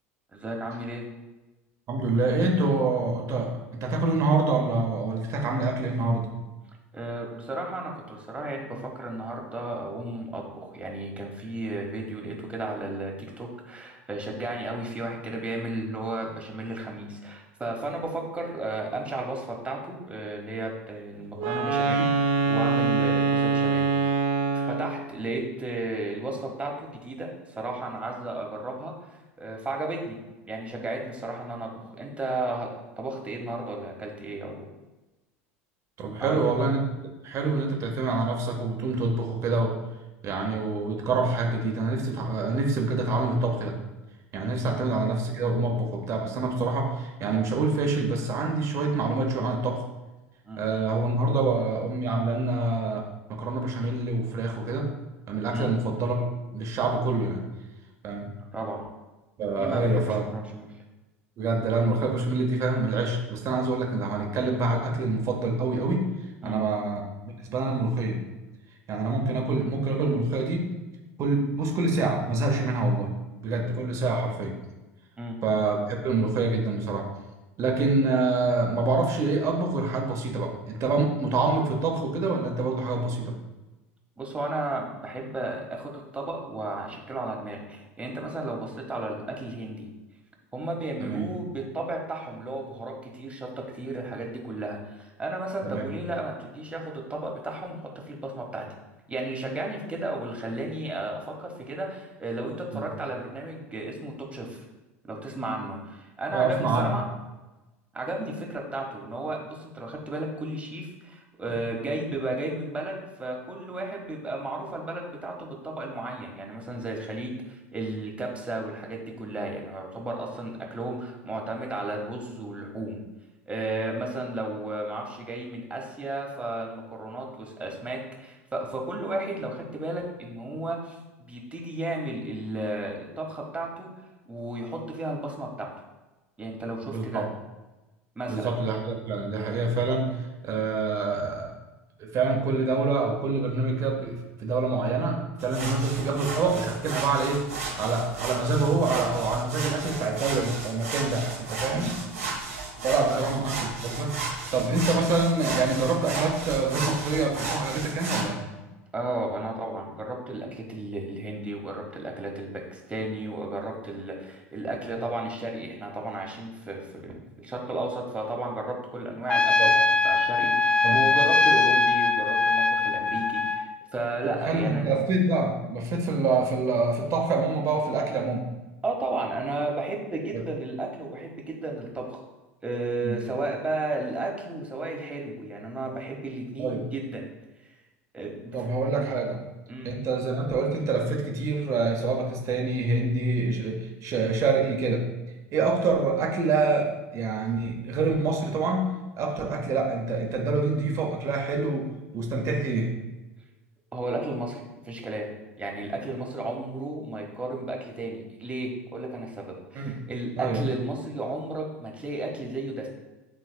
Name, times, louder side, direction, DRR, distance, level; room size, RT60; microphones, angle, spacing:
voice 1, 0.3-1.1 6.9-24.2 24.5-27.3 27.6-28.9 29.4-30.2 30.5-32.7 33.0-34.6 36.2-36.7 44.6-44.8 50.4-50.6 55.5-55.7 58.5-58.9 59.5-60.7 66.4-66.6 75.2-75.4 84.2-89.9 90.5-97.8 98.0-98.7 99.1-104.6 105.0-107.1 107.9-123.0 123.5-133.9 134.3-135.7 136.4-137.3 138.1-138.5 151.7-151.9 153.1-153.2 158.9-175.0 178.8-182.2 182.6-187.3 188.1-189.0 189.7-189.9 203.9-205.3 205.6-212.9, right 2 dB, 15° right, 0 dB, 1.4 m, -33 dB
voice 2, 1.9-6.3 36.0-36.9 37.2-39.7 40.2-43.8 44.3-49.8 50.6-54.9 55.3-56.3 56.5-57.4 58.0-58.3 59.4-60.3 61.4-66.1 66.4-67.0 67.4-68.2 68.9-70.7 71.2-73.1 73.4-74.6 75.4-77.1 77.6-83.4 91.0-91.3 95.6-95.9 102.7-102.8 106.3-106.9 136.8-137.2 138.3-141.5 142.0-147.4 147.8-151.9 152.8-154.2 154.5-158.4 169.6-169.7 170.8-171.1 174.2-178.5 180.3-180.4 183.0-183.2 186.6-186.9 188.5-189.4 189.8-195.1 195.5-198.9 199.2-201.9 202.1-203.0 209.7-210.0 210.4-210.6, right 3 dB, 40° right, 1 dB, 1.3 m, -26 dB
Wind instrument woodwind instrument, 21.4-25.1, right 4 dB, 60° right, 0.8 m, -24 dB
sound 1, 145.4-158.2, right 4 dB, 80° right, 1.5 m, -34 dB
Trumpet, 169.3-173.6, left 3 dB, 15° left, 0.4 m, -21 dB
11.0 x 3.8 x 2.2 m, 1.1 s
figure-of-eight pair, 75°, 7 cm